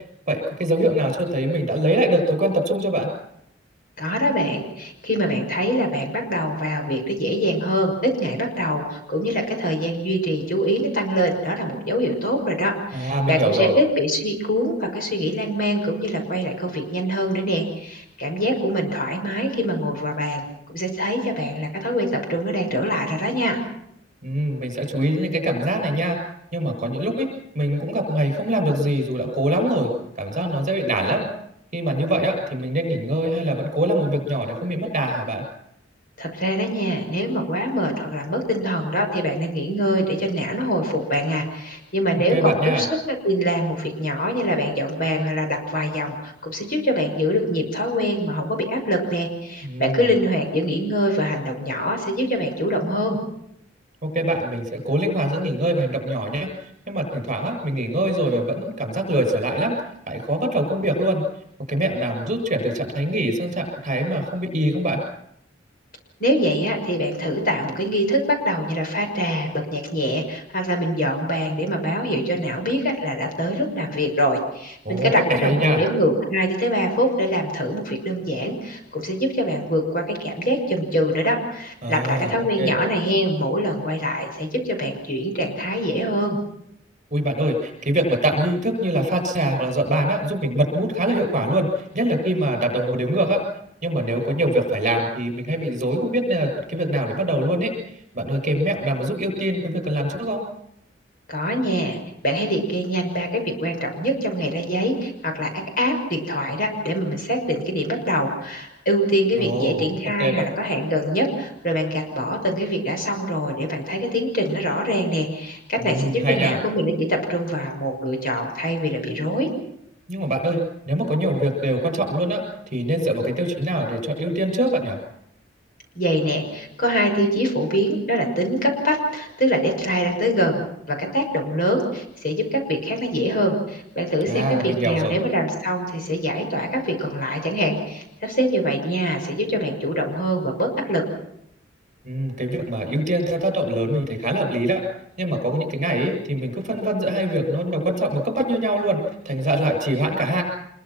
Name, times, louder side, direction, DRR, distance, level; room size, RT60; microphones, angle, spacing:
voice 1, 0.3-3.1 12.9-13.8 24.2-26.2 26.5-27.3 27.6-31.3 31.7-35.4 42.3-42.8 49.6-50.1 54.0-59.7 60.1-61.2 61.7-65.0 74.8-75.8 81.8-82.8 87.1-93.4 93.8-97.7 98.1-100.4 109.4-109.9 110.2-110.4 115.8-116.6 120.1-122.4 122.7-125.0 134.2-135.1 142.0-144.8 145.2-149.0 149.3-150.4, right 1 dB, 40° right, 4 dB, 7.1 m, -23 dB
voice 2, 4.0-20.4 20.7-23.6 36.2-53.2 66.2-86.4 101.3-102.0 102.2-119.5 125.9-130.6 130.9-141.0, equal, 50° left, 4 dB, 6.1 m, -24 dB
26.0 x 23.0 x 6.2 m, 0.75 s
head